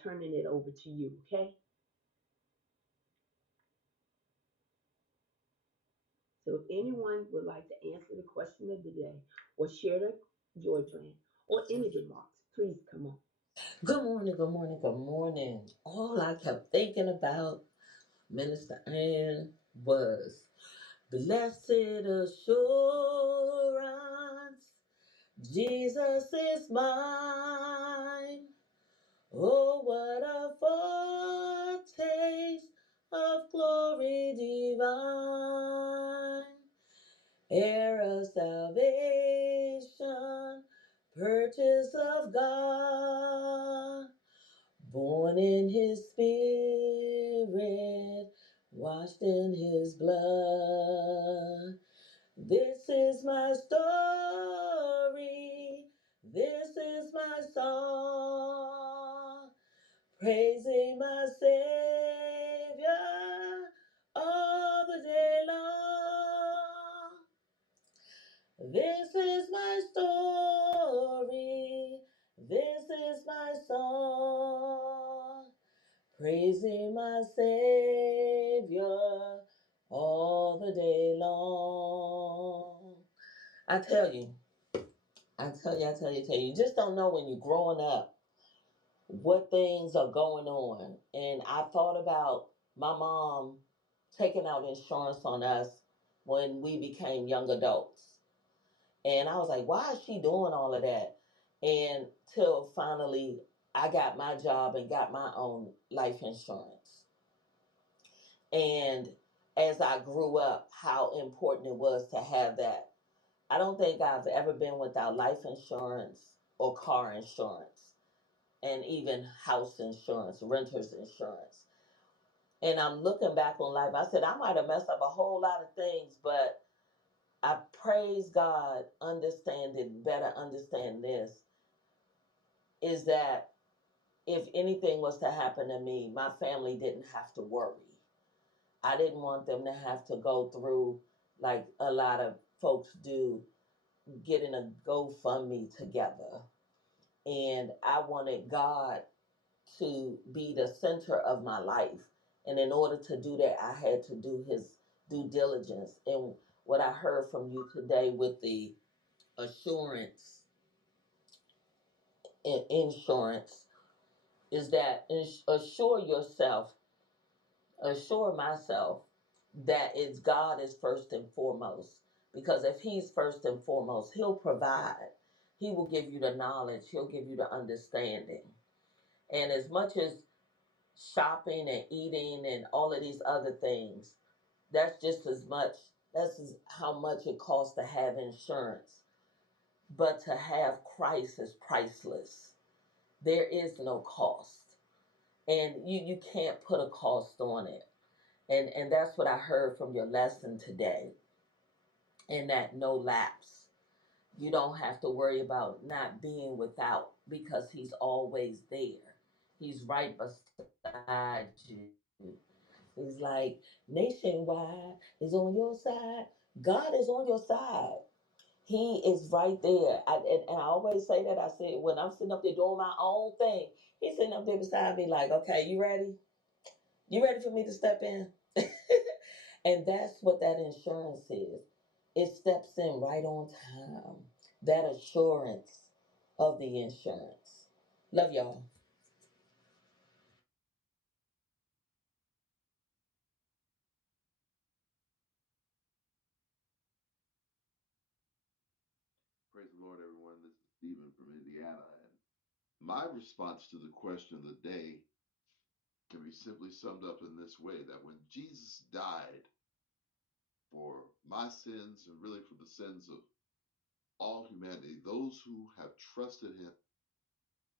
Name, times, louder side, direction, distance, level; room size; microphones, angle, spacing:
voice 1, 0.0-1.5 6.5-10.1 10.6-11.1 11.5-12.2 12.6-13.1, right 2 dB, 30° right, 0.4 m, -37 dB
voice 2, 13.6-17.5 17.9-18.0 18.3-19.5 19.7-20.3 20.6-24.6 25.4-28.5 29.3-32.6 33.1-36.6 37.5-40.6 41.2-44.1 44.8-48.3 48.7-51.7 52.0-55.8 56.2-59.5 60.2-63.7 64.1-67.2 68.1-68.3 68.6-72.0 72.4-75.5 76.2-79.4 79.9-84.3 84.7-84.8 85.4-88.0 89.1-92.4 92.8-93.5 94.2-95.7 96.3-97.8 99.0-101.1 101.6-103.4 103.7-106.7 108.5-109.1 109.6-112.8 113.5-116.1 116.6-117.6 118.6-121.5 122.6-126.5 127.4-131.3 132.8-133.4 134.3-137.8 138.8-140.9 141.4-142.3 142.6-143.4 144.1-146.4 147.3-149.0 149.7-152.0 152.4-154.6 155.1-156.3 156.7-158.7 159.4-160.1 162.4-163.4 164.5-166.6 167.8-169.0 169.5-171.8 172.3-175.1 175.6-178.4 179.3-180.1 181.0-184.0 184.7-185.7 186.1-188.8 189.9-192.4 193.2-194.4 195.5-197.8 198.5-201.1 202.3-203.3 204.4-209.0 209.6-210.3 210.8-211.9 212.2-212.3 213.0-213.5 213.9-214.9 215.2-216.2 216.5-218.0 218.7-223.7 224.0-226.1 227.1-228.3 228.6-231.6 232.2-234.1 234.6-235.6 236.4-237.3 238.1-238.6, left 2 dB, 20° left, 1.0 m, -32 dB
voice 3, 249.5-250.5 250.8-252.0 252.8-255.0 256.1-259.4 260.7-263.2 264.2-266.7, left 3 dB, 75° left, 0.7 m, -45 dB
6.2 x 2.1 x 3.7 m
head